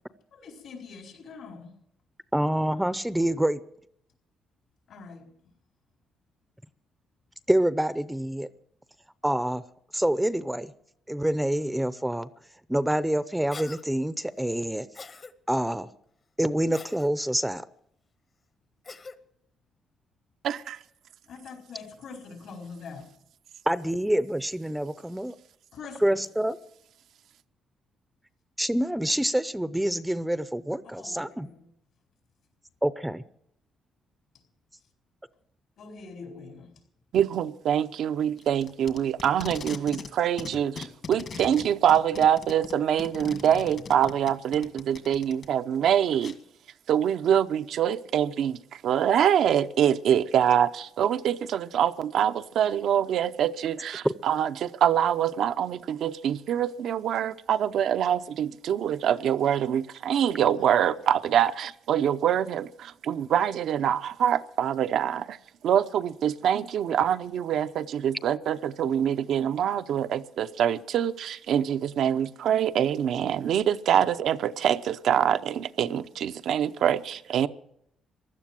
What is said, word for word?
Miss Cynthia, she gone. Uh-huh, she did great. All right. Everybody did. Uh, so anyway, Renee, if uh, nobody else have anything to add, uh, Edwina close us out. I thought you asked Krista to close us out. I did, but she didn't ever come up. Krista. Krista? She might be. She said she was busy getting ready for work or something. Okay. Go ahead, Edwina. You thank you, we thank you, we honor you, we praise you. We thank you, Father God, for this amazing day, Father God, for this is the day you have made. So we will rejoice and be glad in it, God. Lord, we thank you for this awesome Bible study, Lord. We ask that you uh, just allow us not only to just be hearers of your word, Father, but allow us to be doers of your word and retain your word, Father God. For your word, have, we write it in our heart, Father God. Lord, so we just thank you, we honor you, we ask that you just bless us until we meet again tomorrow, do Exodus thirty-two. In Jesus' name we pray, amen. Lead us, guide us, and protect us, God. In, in Jesus' name we pray, amen.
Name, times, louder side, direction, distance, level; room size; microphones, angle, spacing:
voice 1, 0.3-1.8 4.9-5.3 21.3-23.2 25.7-26.1 30.8-31.6 34.3-34.4 35.8-36.8, left 4 dB, 75° left, 4.4 m, -44 dB
voice 2, 2.3-3.6 7.5-8.5 9.2-9.6 9.9-10.7 11.1-12.3 12.7-14.9 15.5-15.9 16.4-17.6 23.7-25.3 26.0-26.6 28.6-31.5 32.8-33.2 54.0-54.1, right 1 dB, 5° right, 0.6 m, -26 dB
Cough, 13.5-13.8 14.9-15.3 16.7-17.1 18.8-19.2, left 4 dB, 40° left, 1.1 m, -42 dB
voice 3, 20.4-20.8 37.1-46.3 46.9-65.4 65.6-77.5, right 9 dB, 75° right, 0.6 m, -25 dB
Packing tape duct tape, 38.4-40.1 40.4-45.5 46.2-46.3, left 5 dB, 55° left, 1.9 m, -40 dB
16.0 x 12.0 x 7.5 m
cardioid pair, 90°, 0 cm